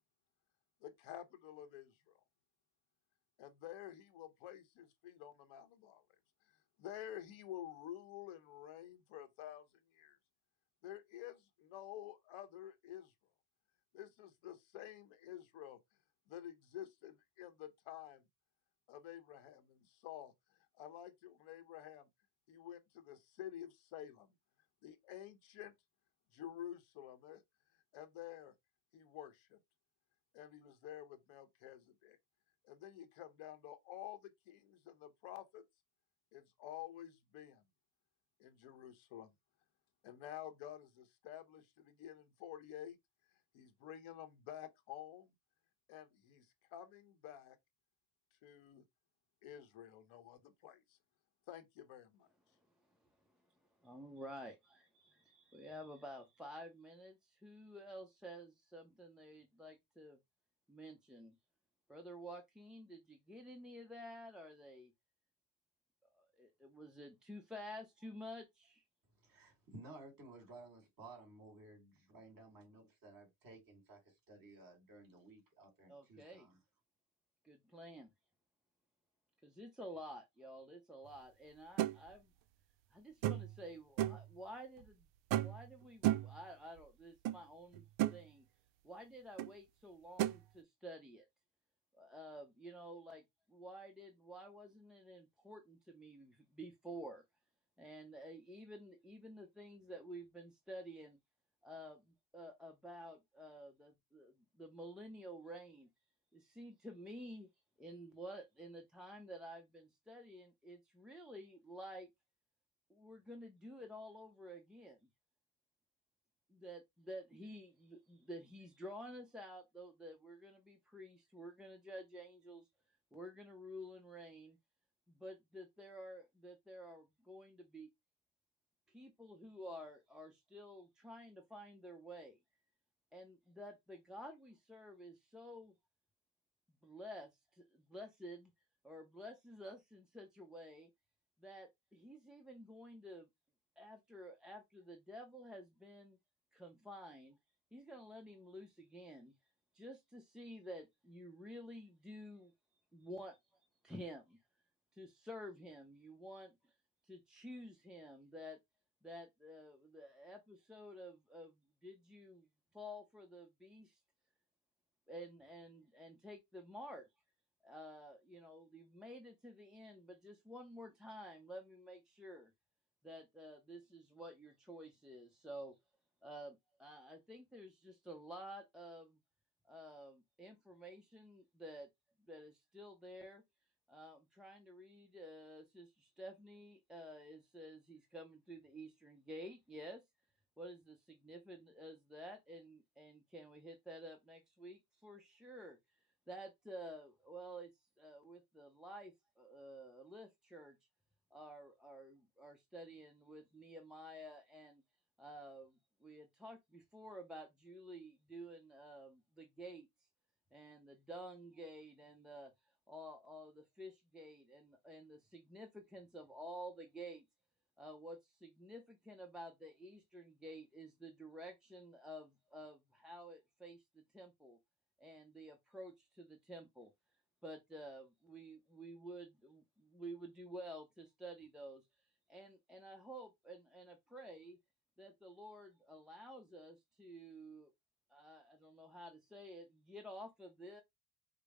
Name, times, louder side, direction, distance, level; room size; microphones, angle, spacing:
voice 1, 0.8-2.1 3.4-6.0 6.5-10.2 10.8-13.1 13.9-15.8 16.3-18.2 18.9-20.3 20.8-22.1 22.5-24.3 24.8-25.7 26.3-27.4 27.9-28.5 28.9-29.6 30.3-32.2 32.6-35.6 36.3-37.6 38.4-39.3 40.0-43.0 43.5-45.3 45.9-47.6 48.4-48.8 49.4-51.0 51.5-52.3, left 11 dB, 90° left, 1.1 m, -50 dB
voice 2, 53.8-60.2 60.7-61.4 61.9-64.9 66.1-68.8 75.9-76.5 77.4-78.1 79.4-82.3 82.9-85.1 85.3-88.5 88.8-91.3 91.9-97.2 97.8-101.2 101.6-105.9 106.3-107.5 107.8-112.1 112.9-115.0 116.5-122.7 123.1-124.6 125.1-127.9 128.9-132.4 133.1-135.7 136.8-138.5 138.8-140.9 141.4-143.3 143.8-146.2 146.5-147.4 147.7-149.3 149.7-152.5 152.9-154.4 154.9-156.7 157.0-158.6 159.0-162.5 162.7-164.0 165.1-167.1 167.6-172.5 173.0-175.8 176.2-179.2 179.6-181.9 182.3-183.4 183.9-190.0 190.6-195.8 196.3-197.7 198.0-200.8 201.3-204.8 205.2-209.9 210.5-212.5 212.9-217.2 217.8-224.6 225.0-226.9 227.4-231.9 232.3-234.6 235.0-237.7 238.1-240.8, equal, ahead, 0.4 m, -52 dB
voice 3, 69.2-76.6, right 2 dB, 45° right, 3.0 m, -57 dB
sound 1, 81.8-82.0 83.2-83.6 84.0-84.3 85.3-85.6 86.0-86.4 87.3-87.4 87.7-88.2 89.4-89.5 90.2-90.4, right 14 dB, 70° right, 0.5 m, -34 dB
5.0 x 2.0 x 4.7 m
cardioid pair, 160°, 47 cm